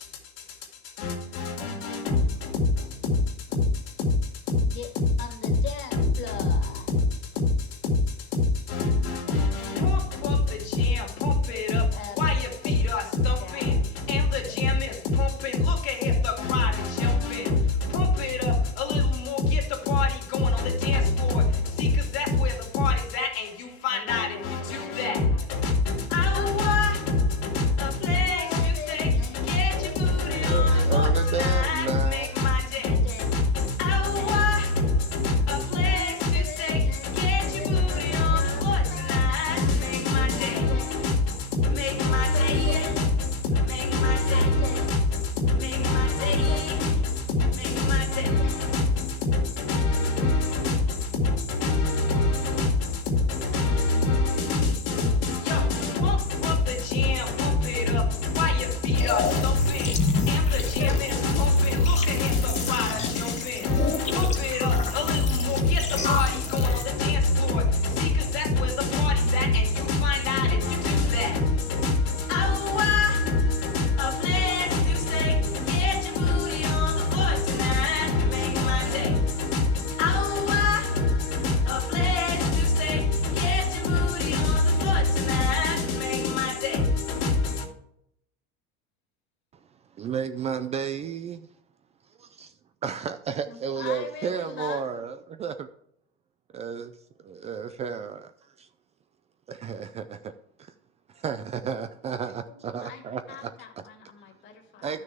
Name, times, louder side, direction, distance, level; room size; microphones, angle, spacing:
voice 1, 0.0-5.1 5.4-5.5 5.9-87.6, left 3 dB, 80° left, 3.0 m, -24 dB
voice 2, 5.2-6.9 10.7-11.2 11.5-13.8 14.5-15.1 23.9-25.5 26.3-26.5 26.9-27.1 28.1-29.4 29.7-32.1 32.7-33.3 34.0-34.7 35.7-40.9 41.6-41.9 42.3-43.1 43.9-44.9 45.6-47.1 48.1-48.6 56.7-57.6 58.9-59.0 60.5-61.1 74.4-74.8 75.4-78.1 93.5-95.0 102.5-103.0 103.3-105.0, left 6 dB, 40° left, 2.1 m, -41 dB
voice 3, 30.4-32.3 90.0-91.5 92.2-92.5 92.8-95.7 96.5-97.0 97.2-98.3 98.6-98.7 99.5-100.3 100.6-100.7 101.1-103.5 104.8-105.0, right 6 dB, 20° right, 0.4 m, -32 dB
sound 1, 59.0-66.8, left 5 dB, 25° left, 1.2 m, -31 dB
12.0 x 6.5 x 3.5 m
supercardioid pair, 150°, 30 cm